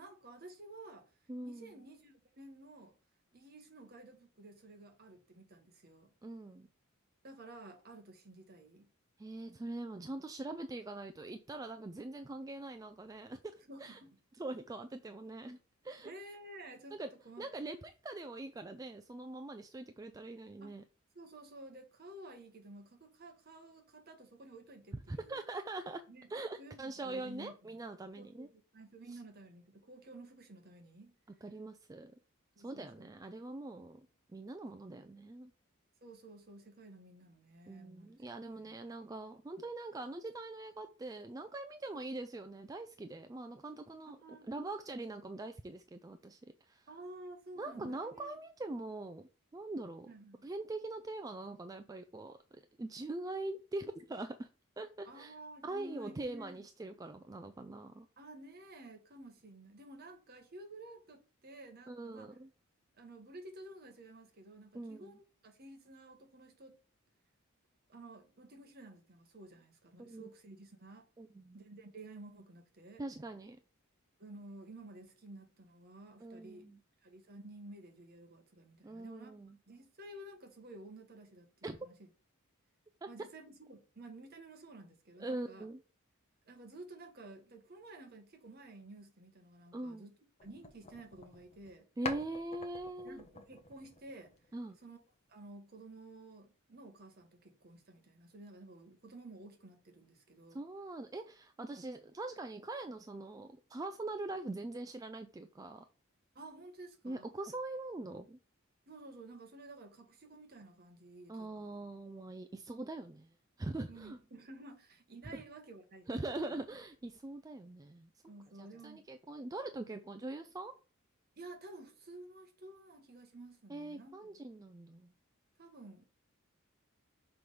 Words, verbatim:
なんか私はにせんにじゅうごねんのイギリスのガイドブックでそれがあるって見たんですよ。うん。だからあると信じたい。えー、それでもちゃんと調べていかないと、行ったらなんか全然関係ないなんかね、通り変わっててもね。ええー、ちょなんか、っと困っなんかレプリカでもいいからね、そのままにしといてくれたらいいのにあ、ね。そうそうそう。で、買うはいいけども、買う、買う、買う買った後そこに置いといてっていう。ね、そういうの鑑も賞用にね、みんなのためそうそうにね。そう、みんなのために、公共の福祉のために。わかります。そうそうそう。そうだよね。あれはもう、みんなのものだよね。そうそうそう、世界のみんなのね。もううん、いや、でもね、なんか、本当になんかあの時代の映画って何回見てもいいですよね。大好きで。まあ、あの監督のラブアクチャリーなんかも大好きですけど、私。ああ、そうなんかなんだ。何回見ても、なんだろう、普遍的なテーマなのかな、やっぱりこう、純愛っていうか、ああ、愛を純愛テーマにね。してるからなのかな。あ、ねえ、かもしんない。でもなんか、ヒュー・グラントって、なうんか、まあ、ん、あの、ブリジット・ジョーンズは違いますけど、なんか基本うん、が誠実な男の人、あの、ノッティングヒルなんていうのはそうじゃないですか。まあすごくうん、誠実な、うん。全然恋愛も多くなくて、確かに。あの、今まで好きになったのはうふたり、ん、ふたりさんにんめでジュリア・ロバーツがみたういな。でもなんか、ん。実際はなんかすごい女たらしだっていう話。まあ実際もそう、まあ見た目もそうなんですけど、なんか、うん、なんかずっとなんか、だこの前なんか結構前にニュースで見たのがなんかずっうん。と認知してない子供がいて、えなんえか結婚して、うん。その、あの子供のお母さんと結婚したみたいな、それなんか多分子供も大きくなってるんですけど、そうなの。え、私、確かに彼のその、パーソナルライフ全然知らないっていうか、あ、本当ですえ、おか？子さんいるの？そうそうそう、なんかそれだから隠し子みたいな感じでああ多分、ー、まあ、い、いそうだよね。うん、まあ、いないわけはないですけど、いそうだよね。そっか、じゃあそうそう、普通にでも、結婚、誰と結婚？女優さん？いや、多分普通の人な気がしますね。えー、一般なん、人なんだ。多分、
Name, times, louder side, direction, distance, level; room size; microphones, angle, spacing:
voice 1, 0.0-1.1 1.4-2.9 3.3-6.1 7.2-8.9 13.7-14.2 16.0-17.0 17.2-17.5 20.6-20.7 21.1-25.4 26.1-26.3 26.6-27.8 28.1-31.2 32.6-33.1 36.0-38.2 38.5-38.7 44.2-44.5 46.9-48.3 50.1-50.4 55.0-56.6 58.2-62.3 62.9-66.8 67.9-71.1 71.5-73.0 74.2-76.7 77.0-79.3 79.7-82.1 83.1-85.6 86.4-90.1 90.4-91.9 93.0-94.3 94.8-95.0 95.3-100.6 106.3-107.3 108.9-111.8 113.9-116.1 118.3-119.0 121.4-124.4 125.6-126.1, right 2 dB, 45° right, 1.2 m, -52 dB
voice 2, 1.3-1.7 6.2-6.7 9.2-13.4 13.8-14.0 14.4-15.6 15.8-16.1 16.9-17.1 17.4-20.8 24.9-26.0 26.3-28.5 31.4-32.1 32.6-35.5 37.7-46.9 47.6-50.1 50.4-52.4 52.8-54.5 54.8-55.4 55.6-58.1 61.9-62.5 64.7-65.1 70.0-70.3 71.2-71.6 73.0-73.6 76.2-76.8 78.8-79.6 81.6-81.8 83.0-83.1 85.2-85.8 89.7-90.1 92.0-93.2 94.5-94.8 100.5-105.8 107.0-108.4 111.3-113.3 113.6-114.2 115.2-115.4 116.1-118.1 118.6-120.8 123.7-125.1, right 2 dB, 15° right, 0.3 m, -43 dB
sound 1, 90.4-91.8 92.0-94.7, left 3 dB, 30° left, 0.8 m, -46 dB
6.0 x 3.3 x 5.3 m
head